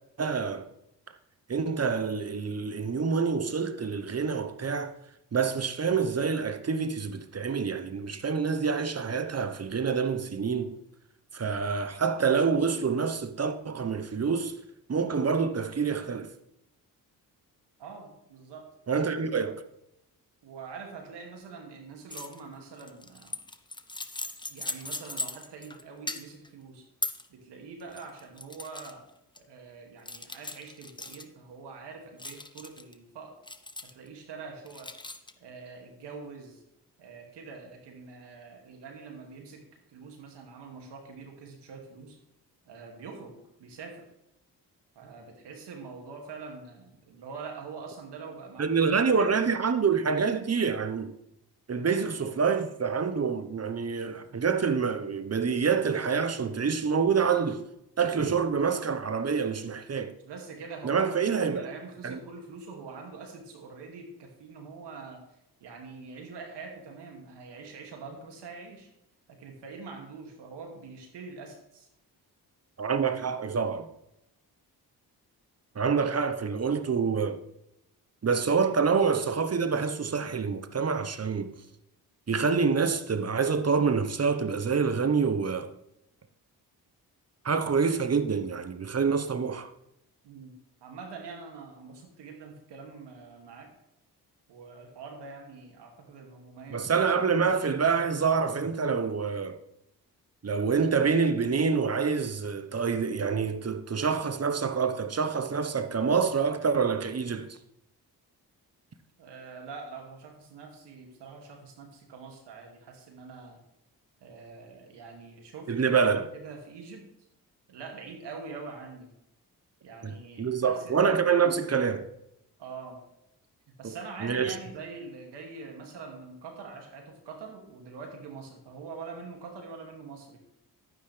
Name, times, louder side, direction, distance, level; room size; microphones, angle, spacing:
voice 1, 0.2-0.7 1.5-4.9 5.3-10.7 11.3-14.6 14.9-16.3 18.9-19.6 48.6-51.1 51.7-57.6 58.0-60.1 60.8-61.6 62.0-62.2 72.8-73.9 75.7-77.4 78.2-81.5 82.3-85.7 87.4-89.7 96.7-99.6 100.4-107.6 115.7-116.3 120.0-122.1 123.8-124.0 124.2-124.6, right 5 dB, 35° right, 1.1 m, -27 dB
voice 2, 17.8-18.7 20.4-23.4 24.5-26.9 27.3-29.1 29.4-33.4 33.8-34.9 35.4-36.6 37.0-42.2 42.7-44.0 45.0-48.7 49.2-49.4 60.2-61.1 61.3-65.2 65.6-68.9 69.3-71.9 90.2-90.5 90.8-93.7 94.5-96.9 109.2-113.6 114.2-115.9 116.3-117.0 117.7-119.1 119.8-121.1 122.6-123.0 123.8-130.4, right 4 dB, 80° right, 2.4 m, -44 dB
sound 1, 22.1-22.4 22.7-25.8 26.1-26.5 27.0-27.3 27.8-28.9 29.4-29.5 30.1-31.2 32.2-32.9 33.5-34.1 34.7-35.3, left 2 dB, 10° left, 1.0 m, -38 dB
11.0 x 9.5 x 3.4 m
supercardioid pair, 55°, 41 cm